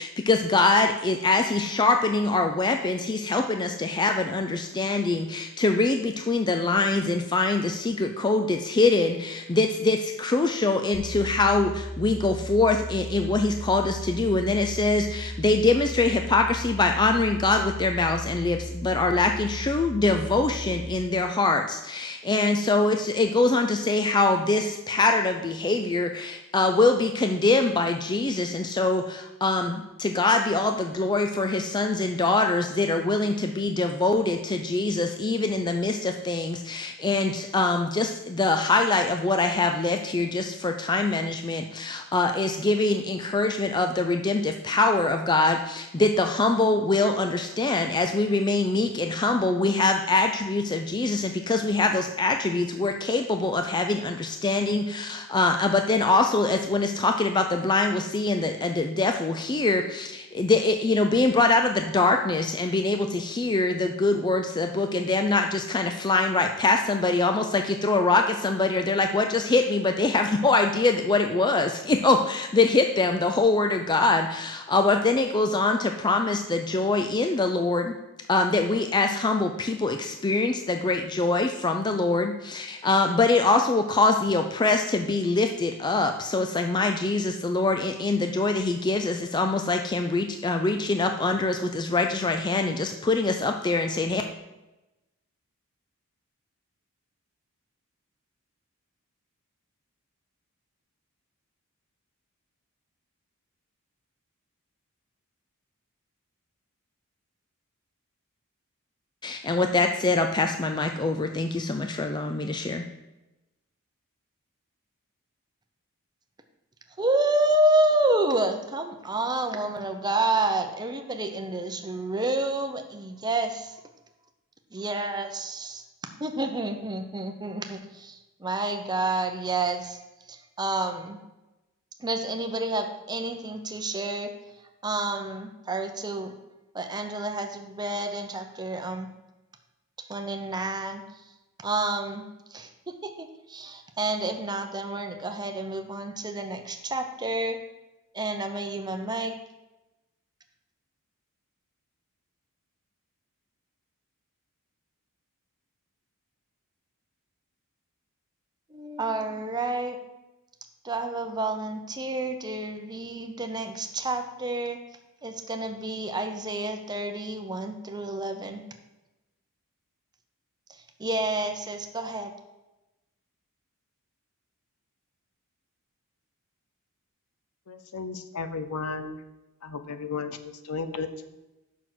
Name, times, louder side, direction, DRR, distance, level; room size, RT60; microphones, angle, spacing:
voice 1, 0.0-77.9 78.3-94.2 109.2-112.9, left 3 dB, 20° left, 5 dB, 0.4 m, -24 dB
sound 1, 10.9-20.9, equal, 40° right, 1.3 m, -36 dB
voice 2, 117.0-123.7 124.7-125.8 126.2-130.0 130.3-131.2 132.0-134.3 134.8-136.3 136.7-139.1 140.1-141.0 141.6-142.2 142.5-142.7 143.5-147.6 148.1-149.4 158.7-160.0 160.8-164.8 165.2-168.6 171.0-172.3, right 2 dB, 20° right, 6 dB, 0.7 m, -29 dB
voice 3, 177.7-179.2 179.6-181.4, left 4 dB, 80° left, 10 dB, 0.7 m, -34 dB
7.0 x 5.9 x 6.1 m, 1.0 s
head